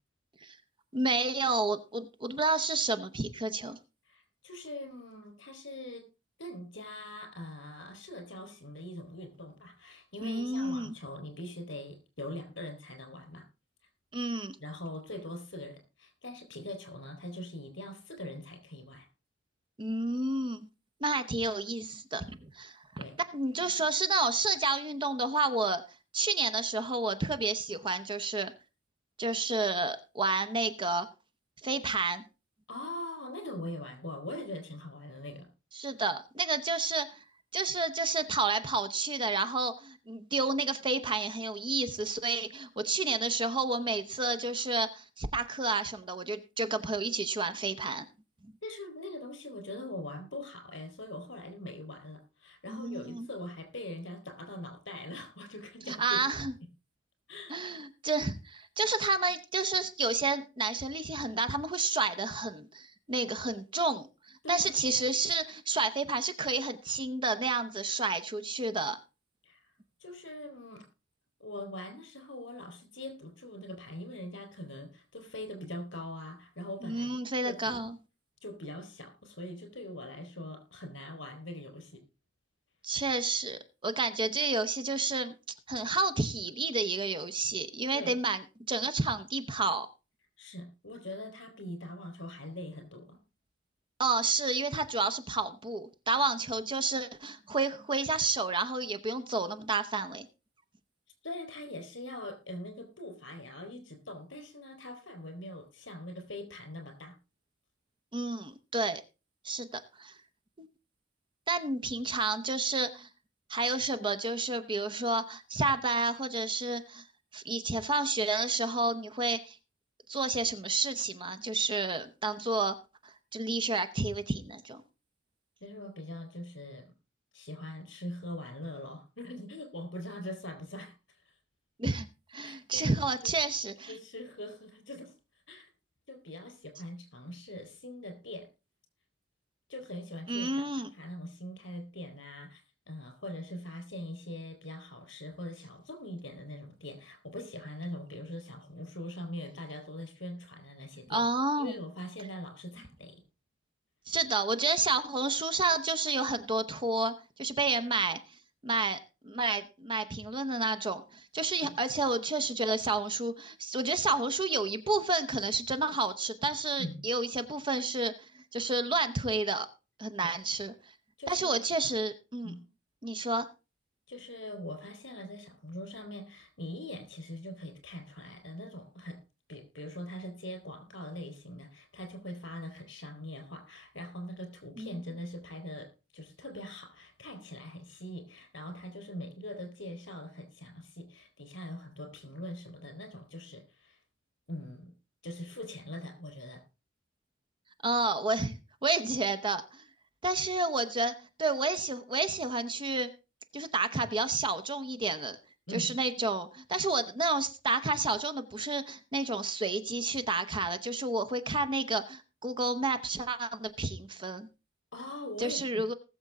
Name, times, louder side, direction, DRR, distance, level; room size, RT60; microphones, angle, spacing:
voice 1, 0.9-3.8 10.2-10.9 14.1-14.6 19.8-20.7 21.0-23.0 23.3-25.8 26.1-28.5 29.2-31.1 31.6-32.2 35.7-37.2 37.5-48.1 48.4-48.5 52.7-53.3 55.9-56.5 57.5-64.1 64.5-69.0 76.8-77.9 82.8-85.3 85.7-88.4 88.7-89.9 94.0-100.3 108.1-109.0 109.4-110.1 110.6-110.7 111.5-113.1 113.5-117.0 117.3-119.6 120.1-122.8 123.0-124.8 131.8-133.9 140.3-140.9 151.1-151.7 154.1-157.1 157.4-158.2 158.6-159.0 159.2-168.1 168.5-169.7 170.0-170.7 171.3-172.5 173.0-173.5 184.8-184.9 197.8-198.6 198.8-199.8 200.2-201.1 201.4-203.1 203.5-205.4 205.7-214.5 215.4-215.9, right 3 dB, 25° right, 10 dB, 0.8 m, -30 dB
voice 2, 4.0-6.1 6.4-13.4 14.6-19.1 23.0-23.2 32.7-35.5 35.8-35.9 48.6-56.2 57.3-57.6 64.4-65.2 69.4-69.7 70.0-70.9 71.4-77.1 77.4-77.8 78.4-82.0 87.9-88.1 90.4-93.2 101.2-107.2 125.6-126.9 127.3-131.2 132.4-132.9 133.2-133.3 133.9-135.1 135.5-135.7 136.1-138.5 139.7-151.2 151.6-153.2 161.6-161.7 166.8-167.1 170.2-170.3 171.2-171.6 172.4-172.7 174.1-179.2 179.5-194.0 194.5-194.9 195.2-196.6 205.7-206.0 214.9-215.8, left 1 dB, 75° left, 6 dB, 4.2 m, -42 dB
19.5 x 7.1 x 3.6 m, 0.29 s
head